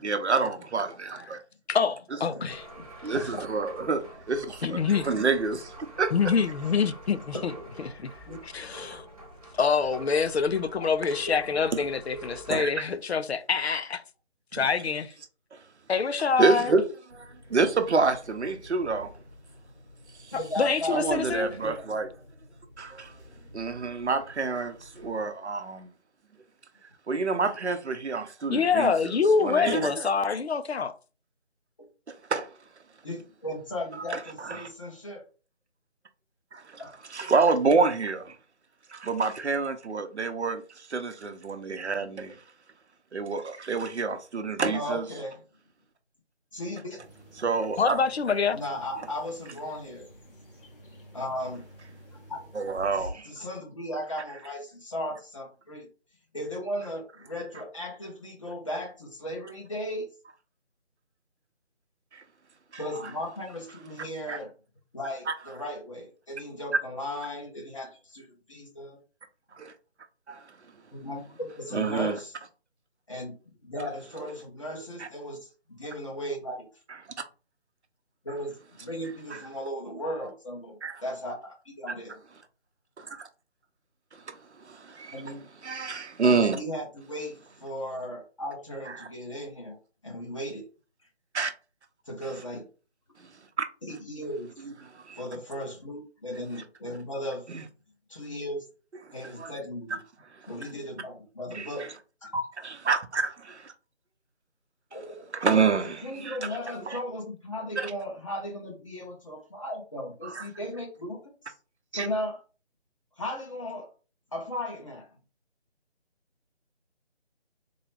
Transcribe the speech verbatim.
Yeah, but I don't apply to them. But oh, this is, okay. This is for this is for, for niggas. Oh man, so them people coming over here shacking up, thinking that they finna stay there. Trump said, "Ah, try again." Hey, Rashad. This, this, this applies to me too, though. But ain't you a citizen? That, but like, mm-hmm, my parents were. um Well, you know, my parents were here on student yeah, visas. Yeah, you regular, sorry. You don't count. You got the citizenship? Well, I was born here, but my parents were, they weren't citizens when they had me. They were they were here on student visas. Oh, okay. See, so what about you, Miguel? Nah, I, I wasn't born here. Um, oh, wow. To some degree, I got my license. Sorry, to some degree. If they want to retroactively go back to slavery days, because my parents came here like the right way. They didn't jump the line. They didn't have to do the visa. My mother was a mm-hmm. nurse, and they had a shortage of nurses. They was giving away like they was bringing people from all over the world. So that's how I got there. And mm. we had to wait for our turn to get in here, and we waited. Took us like eight years for the first group, and then, then another two years came the second group. But we did it by, by the book. Mm. How they gonna how they gonna be able to apply it though? But see, they make rules. So now, how they gonna apply it now?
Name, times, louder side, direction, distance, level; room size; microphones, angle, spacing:
voice 1, 0.0-1.4 3.0-6.3 11.7-11.8 12.5-12.8 15.5-15.6 16.4-16.8 17.1-19.1 20.2-20.3 20.9-22.1 22.8-23.2 23.5-25.9 27.1-29.1 29.4-30.1 32.3-32.5 34.1-34.7 36.5-36.8 37.1-38.4 38.9-42.4 43.1-45.1 47.4-48.0 52.5-53.3 62.1-62.2 62.7-63.1 64.3-64.4 65.3-65.4 69.6-69.7 70.3-70.4 71.7-72.2 75.0-75.1 79.3-79.4 80.8-81.0 83.0-83.3 84.1-85.2 85.6-86.6 88.9-89.1 91.3-91.5 93.6-93.7 94.6-95.2 96.4-96.6 97.5-97.6 99.0-99.5 100.4-100.5 101.5-101.9 102.9-103.7 105.3-107.0 107.8-107.9 110.2-110.4 111.9-112.1, right 4 dB, 75° right, 0.7 m, -28 dB
voice 2, 1.7-2.6 4.6-5.1 6.1-7.5 7.8-8.1 8.4-9.0 9.5-14.0 14.5-15.1 15.9-16.7 20.3-21.5 28.5-30.9 47.8-48.6, left 5 dB, 65° left, 0.5 m, -26 dB
sound 1, 2.5-12.5, right 1 dB, 30° right, 0.8 m, -46 dB
sound 2, 17.1-25.3, left 1 dB, 10° right, 1.0 m, -50 dB
voice 3, 20.3-21.0 33.0-35.2 36.8-36.9 44.7-45.4 46.5-47.0 48.5-50.1 51.1-51.6 52.3-52.4 52.9-55.9 56.3-60.0 62.8-64.5 64.9-69.0 70.9-72.3 73.1-73.3 73.6-76.6 78.2-78.5 78.8-80.8 81.0-82.1 85.1-85.5 86.2-89.8 90.0-90.7 92.1-92.6 93.8-94.6 95.2-97.5 98.1-98.6 99.1-100.0 100.5-101.9 102.2-102.5 104.9-105.3 105.5-105.7 106.0-111.2 111.4-111.5 111.9-112.4 113.2-113.9 114.3-115.1, equal, 30° left, 1.0 m, -36 dB
sound 3, 47.0-53.1, equal, 50° left, 1.2 m, -49 dB
3.8 x 2.3 x 3.3 m
figure-of-eight pair, 165°, 34 cm